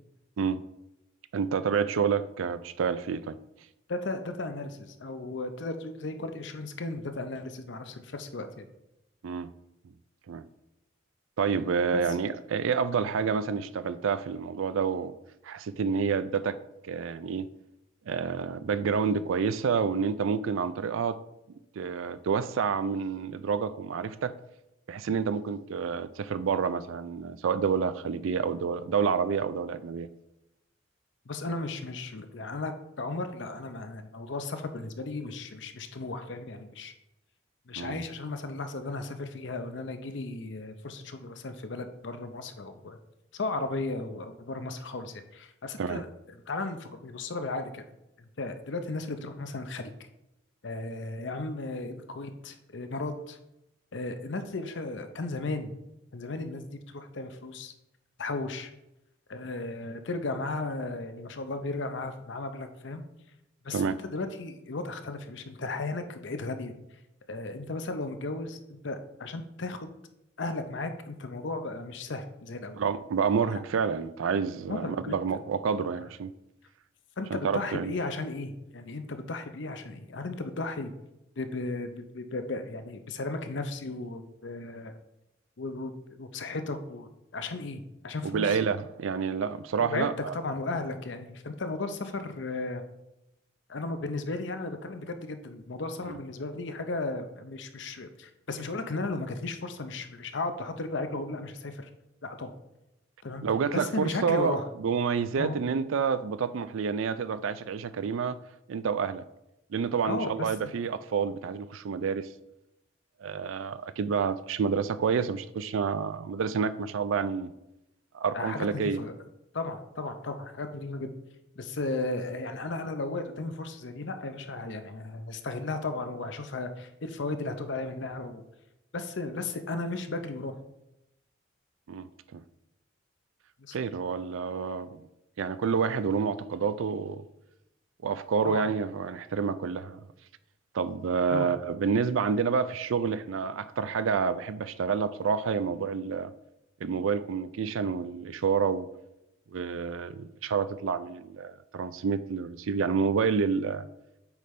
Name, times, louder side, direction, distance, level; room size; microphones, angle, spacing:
voice 1, 1.3-3.4 9.2-9.5 10.3-10.4 11.4-15.1 15.4-16.6 16.8-17.5 18.1-21.2 21.8-24.3 24.9-30.1 37.8-38.0 45.8-46.0 63.7-64.0 72.8-76.3 77.3-77.9 88.2-90.3 96.1-96.2 103.4-108.4 108.7-109.2 109.7-112.3 113.2-117.5 118.1-119.0 131.9-132.1 132.3-132.4 133.7-135.0 135.4-137.2 138.0-140.0 140.7-146.3 146.8-148.9 149.5-153.9, right 6 dB, 80° right, 0.4 m, -28 dB
voice 2, 3.9-8.7 11.9-12.0 31.3-36.9 37.7-43.0 43.3-46.1 46.5-47.8 48.2-50.1 50.6-53.4 53.9-55.7 56.1-57.7 58.2-58.7 59.3-63.0 63.6-66.7 67.3-69.9 70.4-72.8 74.7-75.2 75.9-76.0 77.2-80.9 81.4-85.0 85.6-85.9 86.2-88.6 89.8-92.8 93.7-101.9 102.2-102.5 103.2-103.4 103.7-104.6 105.4-105.6 110.0-110.7 118.3-119.1 119.5-121.1 121.6-128.4 128.9-130.5 133.6-133.8 138.5-138.6 141.3-141.5, left 3 dB, 60° left, 0.7 m, -35 dB
8.1 x 5.2 x 3.2 m
head